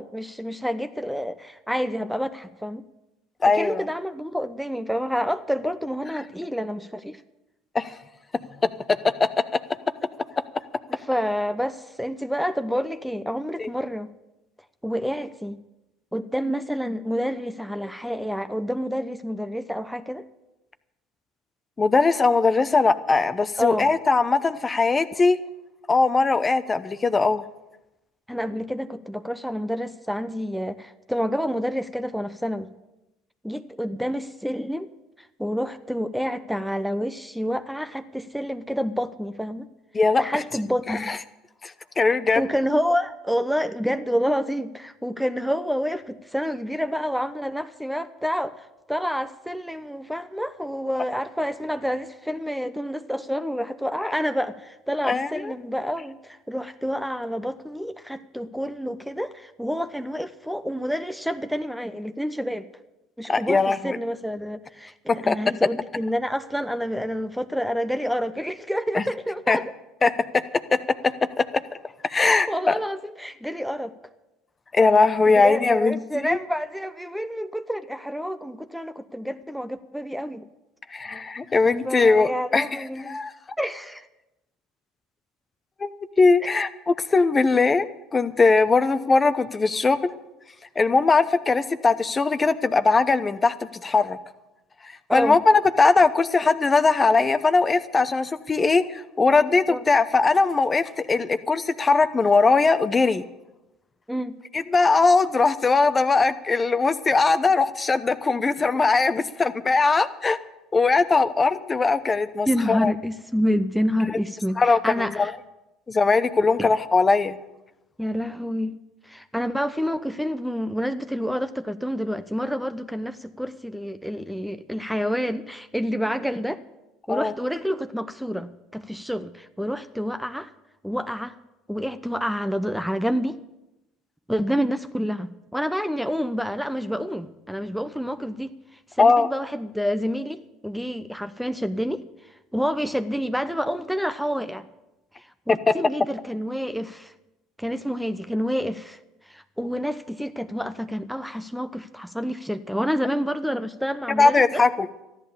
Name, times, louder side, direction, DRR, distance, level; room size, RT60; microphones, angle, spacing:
voice 1, 0.0-2.8 3.5-7.2 10.9-14.1 14.8-15.6 16.1-20.2 23.6-23.9 28.3-32.7 33.4-34.9 35.2-39.7 40.2-41.1 42.4-62.7 63.2-69.6 72.2-73.9 75.3-80.4 81.8-83.2 83.6-84.0 95.1-95.4 99.7-99.8 104.1-104.4 112.5-115.3 116.6-116.7 118.0-118.7 119.0-126.6 127.1-130.5 130.8-131.3 131.7-133.4 134.3-138.5 138.9-142.0 142.5-144.6 145.2-147.1 147.6-149.0 149.3-154.6, equal, ahead, 10 dB, 0.8 m, -28 dB
voice 2, 3.4-3.9 7.7-7.9 8.6-9.4 10.4-10.5 13.6-13.7 21.8-25.4 25.9-27.4 39.9-40.4 40.9-41.2 41.6-42.5 54.0-54.1 55.0-55.5 63.3-64.0 65.1-65.4 68.9-69.0 69.5-69.6 70.0-70.4 70.7-71.6 72.0-72.7 74.7-76.4 80.9-83.3 85.8-87.9 88.1-90.1 90.8-93.5 93.8-94.2 94.8-103.2 104.5-110.4 110.7-112.9 114.6-115.3 115.9-117.3 127.1-127.3 139.0-139.3 145.5-145.8 154.2-154.9, left 4 dB, 25° left, 12 dB, 0.9 m, -20 dB
14.0 x 11.0 x 7.0 m, 0.95 s
hypercardioid pair, 70°, 0 cm